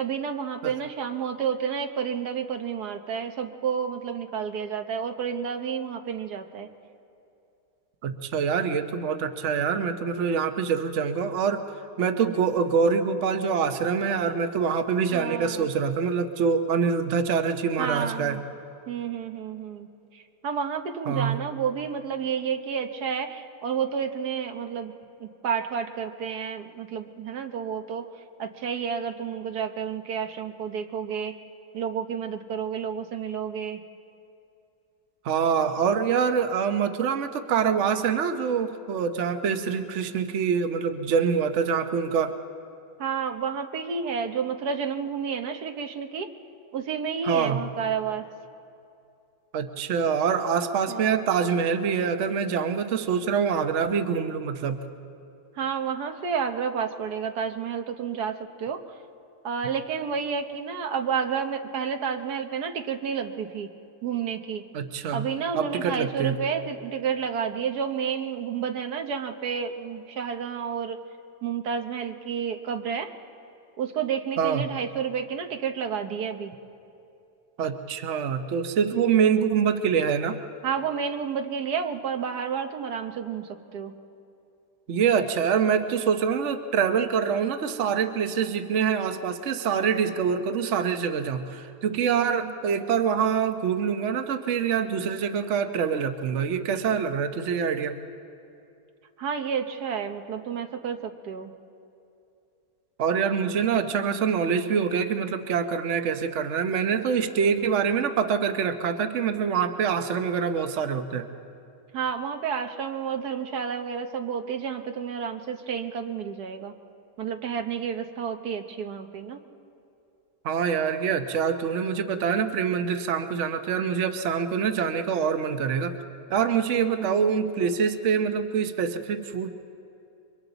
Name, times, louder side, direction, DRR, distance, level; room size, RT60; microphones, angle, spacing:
voice 1, 0.0-6.7 15.1-15.7 17.8-18.4 18.9-19.9 20.1-24.9 25.2-28.1 28.4-31.3 31.7-33.8 43.0-46.3 46.7-48.3 50.9-51.2 55.5-58.8 59.4-63.7 64.0-64.6 65.1-71.0 71.4-73.1 73.8-76.5 78.9-79.5 80.6-83.9 92.1-92.5 99.2-101.5 111.9-116.7 117.2-119.4 126.8-127.3, right 7 dB, 85° right, 5 dB, 1.6 m, -30 dB
voice 2, 8.0-11.6 12.0-18.4 21.1-21.4 35.2-42.3 47.2-47.6 49.5-54.8 64.7-65.2 65.5-66.3 74.4-74.6 77.6-80.4 84.9-98.0 103.0-111.3 120.4-125.9 126.3-129.5, right 6 dB, 55° right, 7 dB, 1.1 m, -25 dB
29.5 x 23.5 x 4.0 m, 2.6 s
omnidirectional pair, 1.6 m